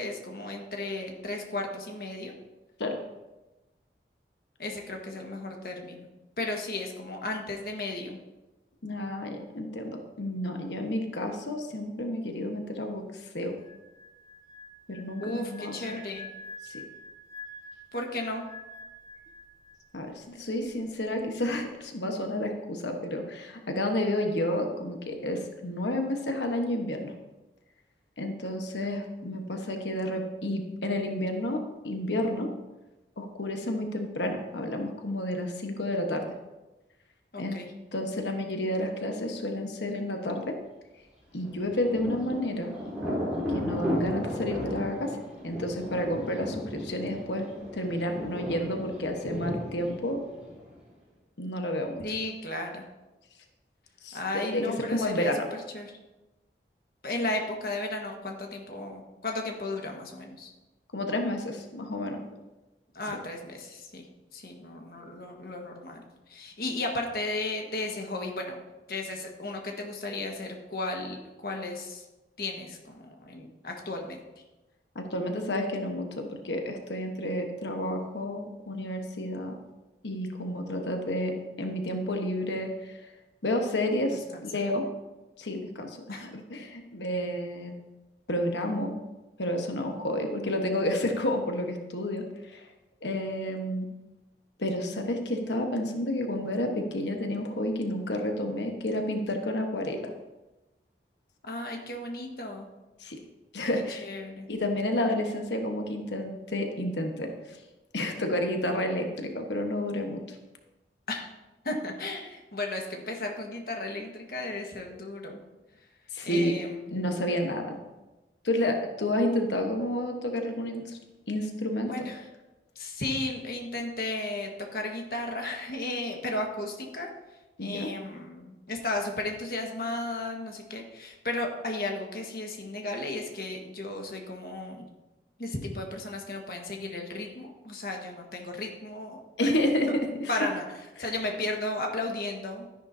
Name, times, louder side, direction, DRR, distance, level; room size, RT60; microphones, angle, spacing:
voice 1, 0.0-2.3 4.6-6.1 6.4-8.2 15.2-16.2 17.9-18.5 37.3-37.7 52.0-52.8 54.1-55.4 55.7-55.9 57.0-60.5 62.9-64.0 64.3-66.0 66.3-68.6 68.9-72.0 72.4-74.2 84.3-84.6 86.1-86.3 101.4-102.7 104.0-104.5 111.1-111.3 111.6-115.4 116.2-116.8 121.9-122.2 122.7-127.1 127.6-134.9 135.4-139.5 140.3-140.7 141.0-142.7, left 2 dB, 55° left, 2 dB, 1.5 m, -34 dB
voice 2, 8.8-13.6 14.9-15.7 16.6-16.8 19.9-27.1 28.2-32.5 33.2-36.3 37.4-37.6 37.9-40.6 41.3-42.7 43.5-47.5 47.7-50.2 51.4-52.0 54.0-55.5 60.9-62.2 63.1-63.2 74.9-79.6 80.0-83.0 83.4-84.9 85.4-87.8 88.3-88.9 89.4-92.7 93.0-93.9 94.6-100.1 103.0-103.2 103.5-104.0 104.5-107.6 107.9-110.4 116.1-116.5 116.9-117.8 118.4-121.0 121.3-121.9 127.6-127.9 139.4-139.9 140.2-140.4 141.0-141.1, left 1 dB, 85° left, 4 dB, 1.2 m, -30 dB
sound 1, 13.6-20.0 20.2-20.5, left 2 dB, 20° left, 1.1 m, -47 dB
Thunder, 41.4-50.9, equal, 5° right, 3.5 m, -34 dB
12.5 x 10.5 x 2.7 m, 1.1 s
head